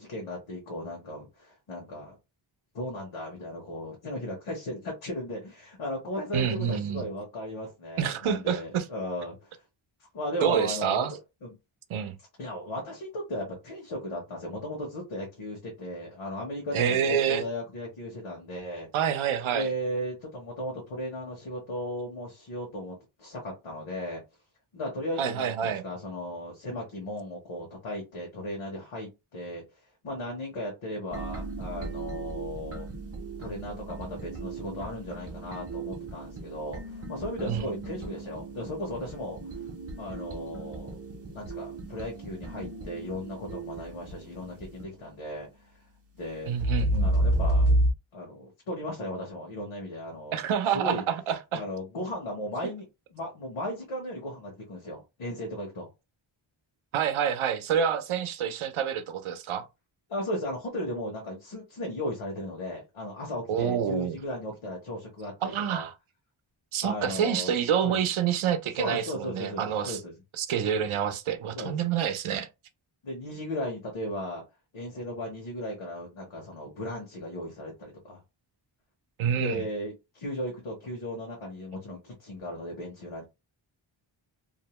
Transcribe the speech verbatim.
事件があって以降、なんか、なんか、どうなんだみたいな、こう、手のひら返して立ってるんで、あの、浩平さんのことはすごいわかりますね。で、うん、まあでも、どうでしたうん、いや、私にとってはやっぱ天職だったんですよ。もともとずっと野球してて、あの、アメリカで大学で野球してたんで、はいはいはい。で、ちょっともともとトレーナーの仕事もしようと思っしたかったので、だからとりあえず、なんていうんですか、その、狭き門をこう叩いて、トレーナーで入って、まあ何年かやってれば、あのトレーナーとかまた別の仕事あるんじゃないかなと思ってたんですけど、まあそういう意味ではすごい天職でしたよ。で、それこそ私も、あのなんですか、プロ野球に入っていろんなことを学びましたし、いろんな経験できたんで、で、あの、やっぱ、あの、太りましたね、私も。いろんな意味で。あの、すごい、あの、ご飯がもう毎日、ま、もう毎時間のようにご飯が出てくるんですよ。遠征とか行くと。はいはいはい。それは選手と一緒に食べるってことですか？あ、そうです。あの、ホテルでもうなんかつ常に用意されてるので、あの、朝起きてじゅうじぐらいに起きたら朝食があったりとか、ああ、そっあか、選手との、移動も一緒にしないといけそうなでいですす、そうもんです、そうね。です、あの、そうです、ス、そうです。スケジュールに合わせて。うわ、そうなんです。とんでもないですね。で、にじぐらいに、例えば、遠征の場合にじぐらいから、なんかその、ブランチが用意されたりとか、うん。で、球場行くと、球場の中にもちろんキッチンがあるので、ベンチ裏に。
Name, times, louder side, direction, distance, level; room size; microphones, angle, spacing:
voice 1, 0.0-2.2 2.7-9.5 10.1-11.0 11.4-11.6 12.4-18.9 19.5-24.2 24.7-29.6 30.0-32.9 33.4-39.4 40.0-41.0 41.3-45.5 46.2-46.5 47.0-47.7 48.1-50.4 50.7-51.0 51.5-52.8 53.1-55.9 60.1-65.9 66.8-67.6 67.8-68.0 68.8-70.1 71.5-71.7 73.0-74.4 74.7-78.2 79.4-83.2, left 1 dB, 85° left, 1.0 m, -36 dB
voice 2, 6.3-7.0 8.0-8.8 10.4-11.1 11.9-12.1 16.7-17.4 18.9-19.7 25.2-25.8 37.5-37.7 46.5-47.1 50.3-51.6 56.9-59.7 63.5-64.2 65.4-65.9 66.7-70.0 70.4-72.5 79.2-79.7, right 8 dB, 80° right, 0.6 m, -27 dB
sound 1, 31.1-44.8 46.6-47.9, right 1 dB, 30° right, 0.6 m, -32 dB
2.6 x 2.0 x 2.9 m
wide cardioid pair, 125°, 48 cm